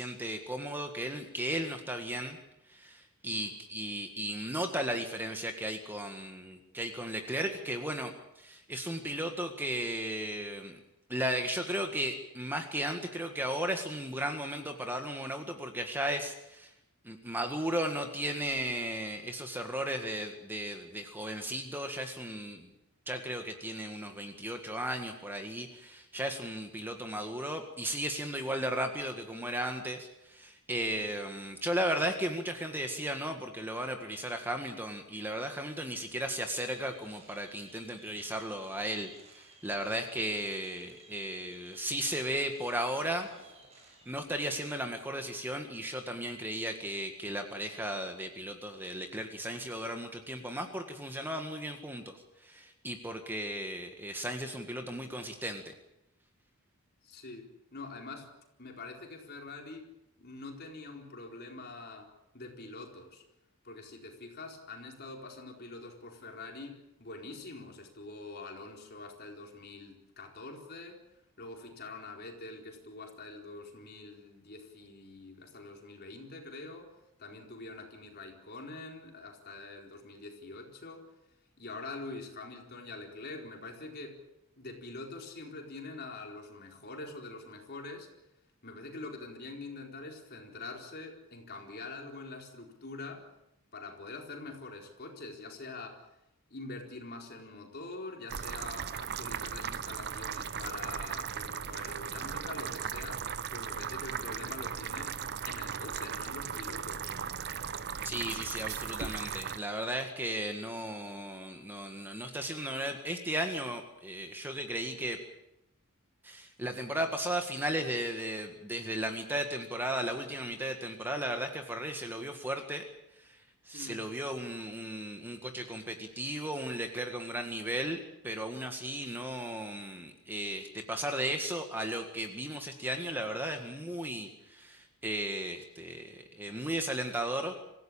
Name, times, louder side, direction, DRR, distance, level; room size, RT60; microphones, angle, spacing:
voice 1, 0.0-2.4 2.7-10.8 11.1-16.7 17.0-22.7 23.1-43.3 44.1-55.7 108.0-115.2 116.2-122.8 123.2-137.6, right 1 dB, 10° right, 5 dB, 1.8 m, -35 dB
sound 1, 36.5-44.1, right 3 dB, 30° right, 6.1 m, -57 dB
voice 2, 57.0-58.3 58.6-59.9 60.2-63.2 63.6-71.0 71.4-81.1 81.6-84.2 84.6-88.1 88.6-93.3 93.7-96.1 96.5-105.2 105.5-107.2 123.7-124.0, left 3 dB, 45° left, 2 dB, 4.3 m, -45 dB
sound 2, 98.3-109.6, right 7 dB, 50° right, 0.8 m, -37 dB
26.0 x 16.0 x 8.8 m, 0.86 s
head